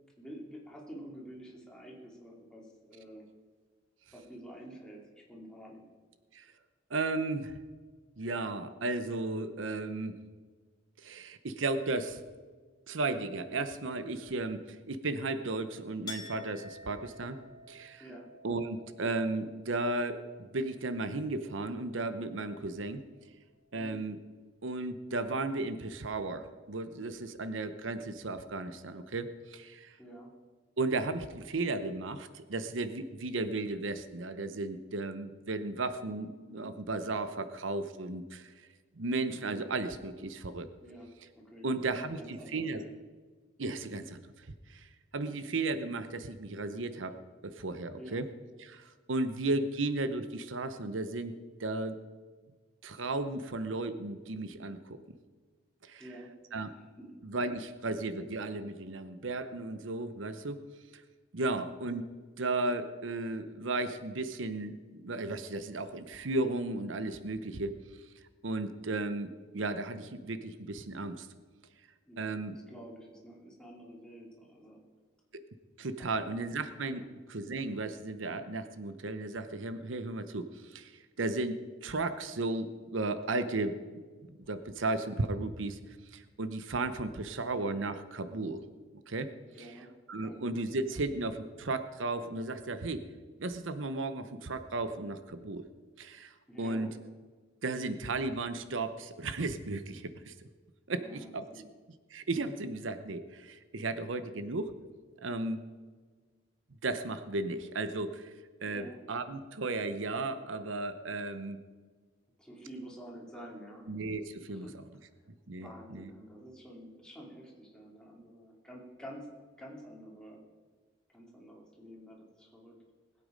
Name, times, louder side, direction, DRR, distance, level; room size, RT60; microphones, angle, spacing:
voice 1, 0.2-3.2 4.1-5.8 18.0-18.3 30.0-30.3 40.8-42.9 48.0-48.2 49.2-49.7 56.0-56.3 56.7-57.1 72.1-74.8 76.0-76.5 89.5-89.9 90.2-90.4 90.8-91.0 96.5-96.9 100.9-101.7 108.6-109.0 112.4-113.9 114.5-114.7 115.6-119.3 119.6-120.4 121.1-122.7, equal, 5° left, -3 dB, 2.8 m, -49 dB
voice 2, 6.9-7.5 8.2-10.2 11.0-12.2 12.9-17.4 17.7-18.0 18.4-23.0 23.7-24.2 24.6-30.0 30.8-38.5 39.0-40.7 41.6-42.8 43.6-44.2 44.7-44.9 45.1-47.2 47.4-48.2 48.6-51.3 51.6-52.0 52.8-55.0 55.8-56.0 56.5-56.7 57.2-60.6 60.9-61.0 61.3-62.0 62.4-67.7 68.4-71.3 72.2-72.6 75.3-75.4 75.8-77.0 77.3-80.9 81.2-83.8 84.2-85.8 86.1-88.6 89.1-89.3 90.1-93.0 93.4-95.6 96.0-96.3 96.6-96.9 97.6-100.3 100.9-101.4 102.1-104.7 105.2-105.6 106.8-108.3 108.6-111.6 113.9-114.7 115.5-116.1, right 2 dB, 85° right, 11 dB, 0.8 m, -35 dB
Chink clink, 16.1-21.6 21.9-22.8, left 3 dB, 20° left, 2.4 m, -51 dB
20.5 x 8.5 x 5.1 m, 1.4 s
head